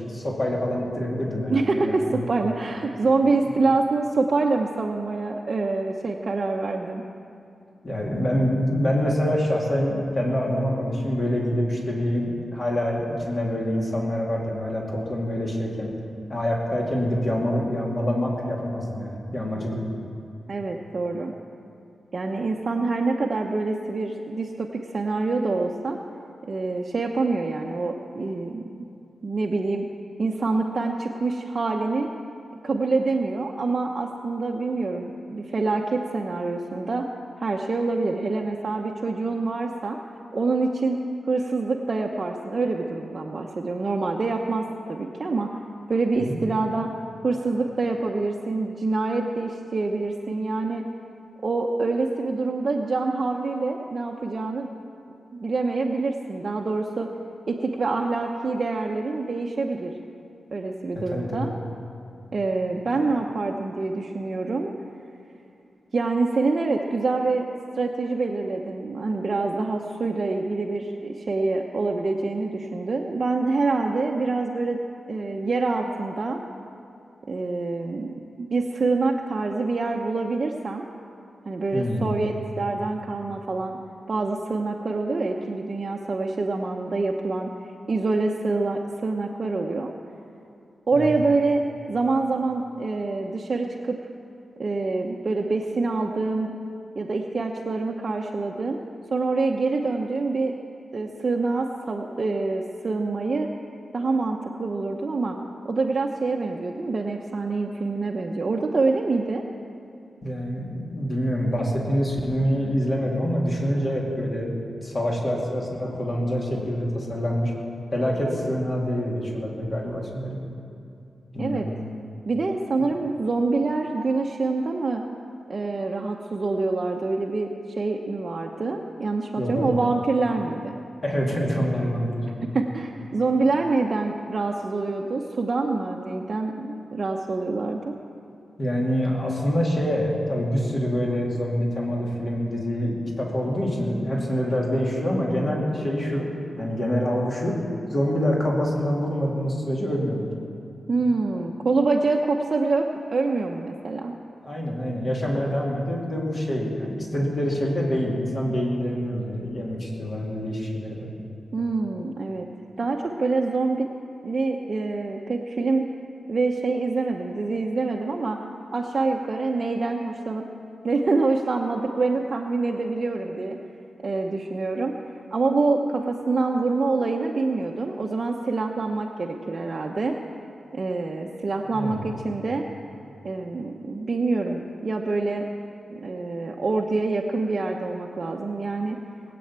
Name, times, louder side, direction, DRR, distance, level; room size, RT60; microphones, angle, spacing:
voice 1, 0.1-2.3 7.8-15.9 16.3-19.8 46.2-46.4 61.1-61.5 81.7-82.2 90.9-91.1 110.2-114.5 114.8-117.5 117.9-120.4 121.3-121.7 129.4-129.7 131.0-132.3 138.6-146.3 146.6-147.6 147.9-150.3 154.4-161.1 181.7-182.0, equal, 35° left, -3 dB, 2.7 m, -26 dB
voice 2, 1.5-7.0 20.5-21.3 22.1-26.0 26.5-28.6 29.2-29.9 30.2-32.1 32.6-37.0 37.4-40.0 40.3-41.0 41.3-45.5 45.9-46.9 47.2-50.8 51.4-54.7 55.3-57.1 57.5-59.9 60.5-61.5 62.3-64.7 65.9-67.4 67.8-74.8 75.1-76.4 77.3-80.8 81.5-83.8 84.1-87.5 87.9-89.9 90.9-91.6 91.9-94.0 94.6-96.5 96.9-98.8 99.1-100.5 100.9-103.5 103.9-105.4 105.6-109.4 121.4-121.7 122.3-125.0 125.5-130.8 132.4-137.9 150.9-154.1 161.5-162.5 162.8-163.9 164.2-165.9 166.3-168.4 168.7-170.4 170.8-173.6 174.0-174.9 175.3-180.1 180.7-182.6 183.2-185.5 185.9-189.0, right 3 dB, 40° right, -1 dB, 0.8 m, -26 dB
20.5 x 7.8 x 8.8 m, 2.6 s
wide cardioid pair, 135°, 0 cm